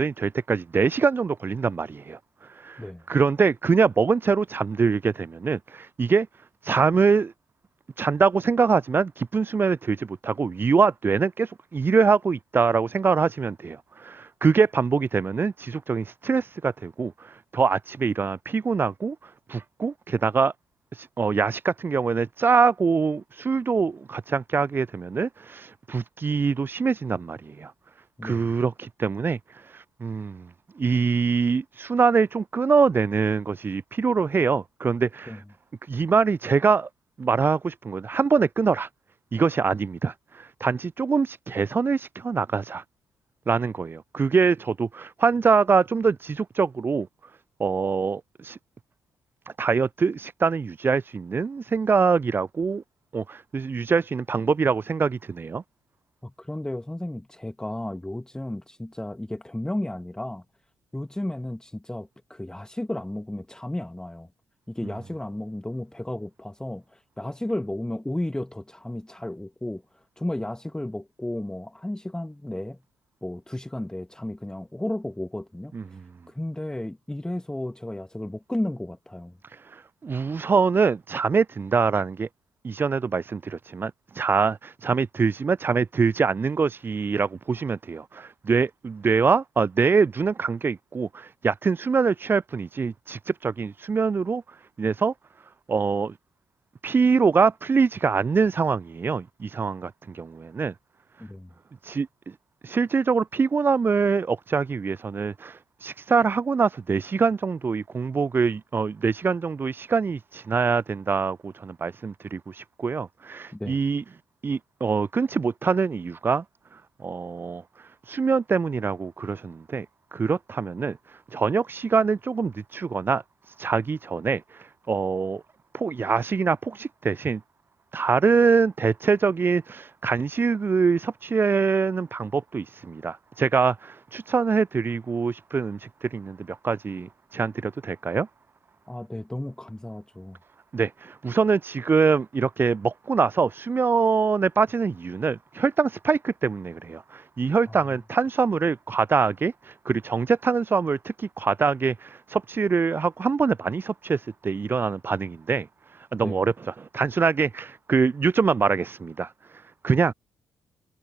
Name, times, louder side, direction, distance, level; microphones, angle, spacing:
voice 1, 0.0-6.3 6.6-7.3 8.0-20.5 20.9-27.7 28.2-30.5 30.8-35.4 35.8-36.9 37.2-38.9 39.3-42.8 43.5-47.1 47.6-48.6 49.5-52.8 53.1-55.6 75.7-76.0 79.4-82.3 82.6-94.4 94.8-95.1 95.7-96.1 96.8-100.7 101.8-102.3 102.6-114.0 114.4-116.4 116.7-119.9 120.1-125.4 125.7-127.4 127.9-138.3 140.7-160.1, right 5 dB, 25° right, 0.3 m, -24 dB
voice 2, 56.2-60.4 60.9-64.3 64.7-72.8 73.2-76.0 76.3-79.3 101.2-101.5 113.5-113.8 138.9-140.4 147.7-147.8 156.2-156.4, left 1 dB, 10° left, 1.6 m, -33 dB
figure-of-eight pair, 40°, 9 cm